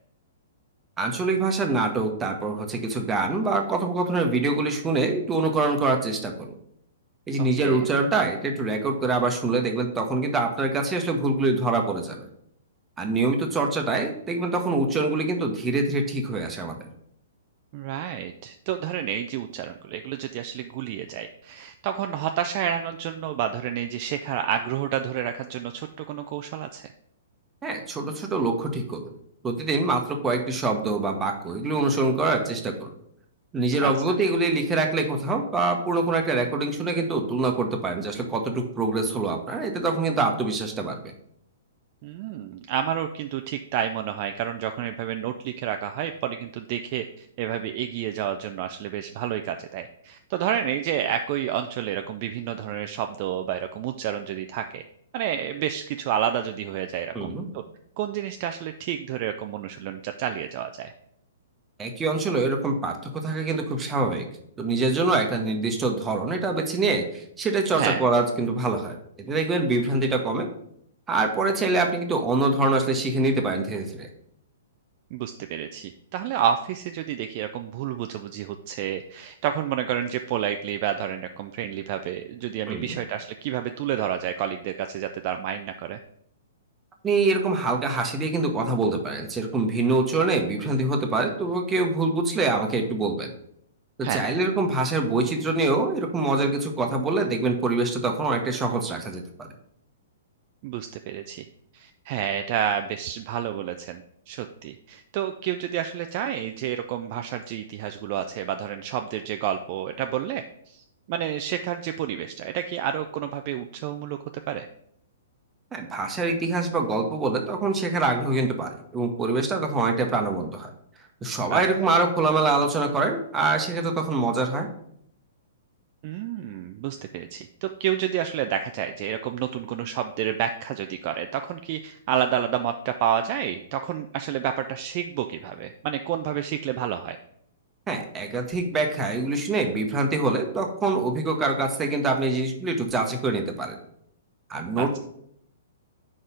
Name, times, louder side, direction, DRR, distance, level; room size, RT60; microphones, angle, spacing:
voice 1, 1.0-6.5 7.3-12.3 13.0-16.8 27.6-29.1 29.4-32.9 33.5-41.1 57.1-57.5 61.8-64.3 64.6-70.5 71.1-74.1 82.7-83.0 87.0-93.3 94.0-99.2 115.7-120.7 121.2-124.7 137.9-143.8 144.5-145.0, right 3 dB, 15° right, 3 dB, 0.9 m, -25 dB
voice 2, 7.4-7.9 17.7-26.9 33.8-33.9 42.0-54.8 55.1-57.6 58.0-60.9 67.7-68.1 75.1-86.0 94.0-94.3 100.6-101.5 101.7-104.0 104.3-114.2 114.5-114.7 121.5-121.6 126.0-137.2 144.8-145.0, right 10 dB, 40° right, 7 dB, 0.3 m, -29 dB
4.9 x 4.0 x 5.6 m, 0.71 s
figure-of-eight pair, 115°, 0 cm